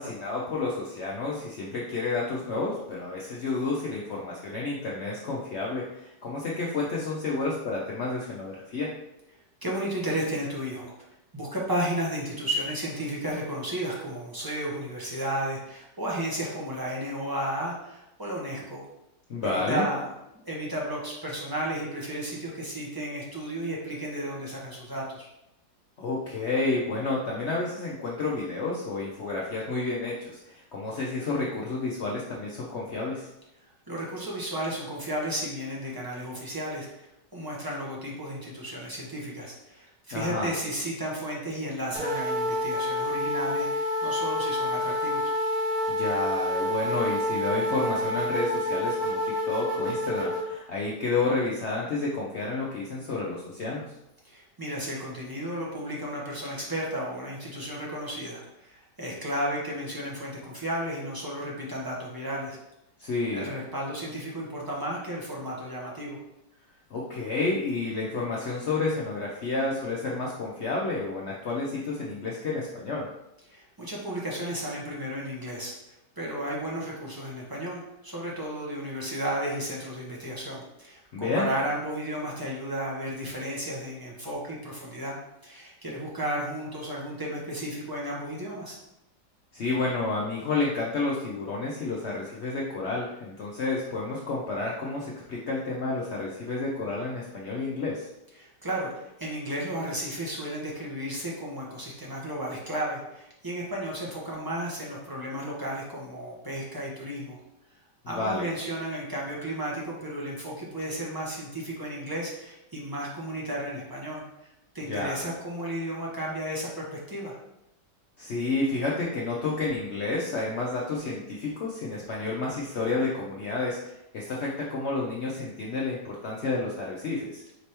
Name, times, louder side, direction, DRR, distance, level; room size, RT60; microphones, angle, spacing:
voice 1, 0.0-8.9 19.3-19.8 26.0-33.3 40.1-40.5 45.9-53.9 63.0-63.5 66.9-73.1 81.1-81.5 89.5-98.1 108.0-108.5 114.9-115.3 118.2-127.4, left 3 dB, 75° left, -3 dB, 0.6 m, -30 dB
voice 2, 9.6-10.9 11.3-18.8 19.4-20.1 20.4-25.3 33.9-45.3 54.2-62.6 63.3-66.2 73.5-85.2 85.4-88.8 98.4-107.4 108.1-114.2 114.7-117.4, right 1 dB, 30° right, -5 dB, 0.4 m, -33 dB
sound 1, 41.9-50.4, left 1 dB, 60° right, 2.0 m, -28 dB
5.1 x 3.3 x 2.9 m, 0.86 s
omnidirectional pair, 1.9 m